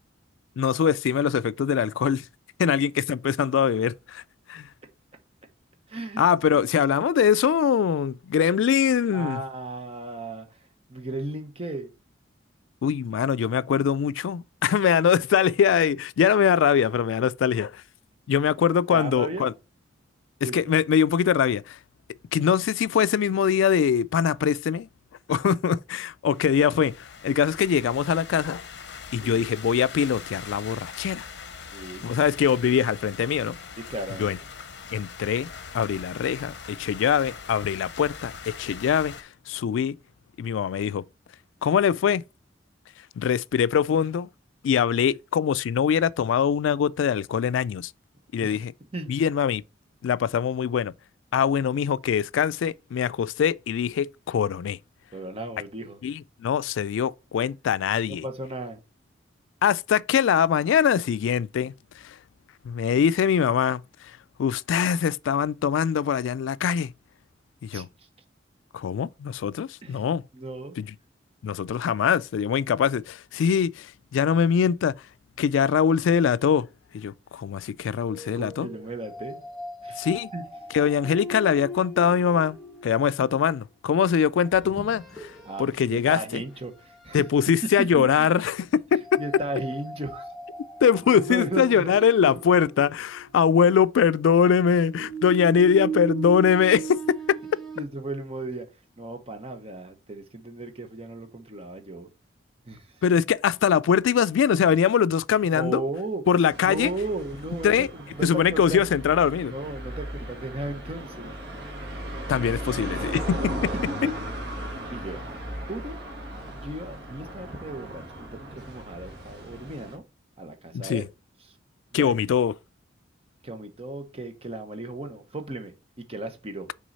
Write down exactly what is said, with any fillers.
No subestime los efectos del alcohol en alguien que está empezando a beber. Ah, pero si hablamos de eso, Gremlin. Ah, ¿Gremlin qué? Uy, mano, yo me acuerdo mucho. Me da nostalgia y ya no me da rabia, pero me da nostalgia. Yo me acuerdo ¿Te da cuando, rabia? cuan- es que me, me dio un poquito de rabia. Eh, Que no sé si fue ese mismo día de pana, présteme o qué día fue. El caso es que llegamos a la casa y yo dije, voy a pilotear la borrachera. Sí, Vos sabes que vos vivías al frente mío, ¿no? sí, Yo en- claramente. entré, abrí la reja, eché llave, abrí la puerta, eché llave, subí y mi mamá me dijo, ¿cómo le fue? Respiré profundo y hablé como si no hubiera tomado una gota de alcohol en años. Y le dije, bien, mami, la pasamos muy bueno. Ah, bueno, mijo, que descanse. Me acosté y dije, coroné. Coronado, dijo. Aquí no se dio cuenta No nadie. pasó nada. Hasta que la mañana siguiente me dice mi mamá, ustedes estaban tomando por allá en la calle. Y yo, ¿cómo? ¿Nosotros? No. No. Yo- Nosotros jamás, seríamos incapaces. Sí, ya no me mienta, que ya Raúl se delató. Y yo, ¿cómo así que Raúl se ¿Cómo que delató? yo me laté? Sí, que doña Angélica le había contado a mi mamá que habíamos estado tomando. ¿Cómo se dio cuenta tu mamá? Ah, Porque porque estaba llegaste, hincho. te pusiste a llorar, Yo estaba hincho. te No, pusiste a no, llorar en la puerta. Abuelo, perdóneme, doña Nidia, perdóneme. ese fue el mismo día. No, pana, o sea, tenés que entender que eso ya no lo controlaba yo. Pero es que hasta la puerta ibas bien, o sea, veníamos los dos caminando No, por la calle, no, no, entré, y se no te supone que vos ibas a acordás. entrar a dormir. No, no te acordás de nada entonces. También es posible, sí. Y yo, uno, yo iba, y estaba de borracho, entonces entré como a, a dormida, ¿no? A la casa de Sí, él. que Bueno, vomitó. que vomitó, que, que la mamá le dijo, bueno, sópleme, y que la aspiró.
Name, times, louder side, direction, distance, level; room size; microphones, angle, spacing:
voice 1, 0.6-2.2 2.6-4.2 4.5-4.7 6.2-9.4 12.8-17.7 18.3-19.5 20.5-21.8 22.3-24.9 25.3-28.6 29.1-31.2 32.0-33.6 34.2-34.4 34.9-35.5 35.7-40.0 40.4-41.0 41.6-42.2 43.2-44.3 44.6-47.9 48.3-48.7 49.1-49.6 50.0-50.9 51.3-54.8 56.0-58.2 59.6-61.7 62.7-63.8 64.4-66.9 67.7-67.9 68.7-70.2 70.8-70.9 71.4-74.9 75.4-76.7 76.9-78.7 80.0-80.3 80.7-82.6 82.8-85.3 85.6-86.4 87.1-89.2 90.8-97.4 103.0-105.8 106.3-106.9 107.6-107.9 108.2-109.5 112.3-113.7 120.7-121.1 121.9-122.5, left 7 dB, 85° left, 0.3 m, -22 dB
voice 2, 5.9-6.2 9.1-10.6 10.9-11.9 18.9-19.5 20.4-20.5 29.2-29.4 31.7-32.1 33.8-34.3 48.4-48.6 48.9-49.1 55.1-56.0 58.1-58.8 67.7-67.8 69.8-70.0 70.3-70.8 78.4-79.4 79.8-80.0 80.3-80.4 85.4-87.2 87.6-88.3 89.2-90.3 91.1-91.9 92.2-92.4 97.8-98.7 99.0-102.1 102.6-103.0 105.5-106.2 106.6-108.9 109.5-111.3 113.9-114.1 114.9-115.3 115.7-116.0 116.5-120.0 120.4-121.0 121.5-121.6 121.9-122.1 123.4-126.7, right 1 dB, 30° right, 1.0 m, -35 dB
sound 1, 26.3-39.2, left 6 dB, 65° left, 0.7 m, -42 dB
sound 2, 78.0-83.3 84.4-85.7 86.2-86.3 86.9-87.4 89.0-93.5 94.7-97.8, right 3 dB, ahead, 1.3 m, -37 dB
sound 3, 106.5-120.0, equal, 60° right, 1.9 m, -36 dB
6.2 x 3.9 x 4.0 m
head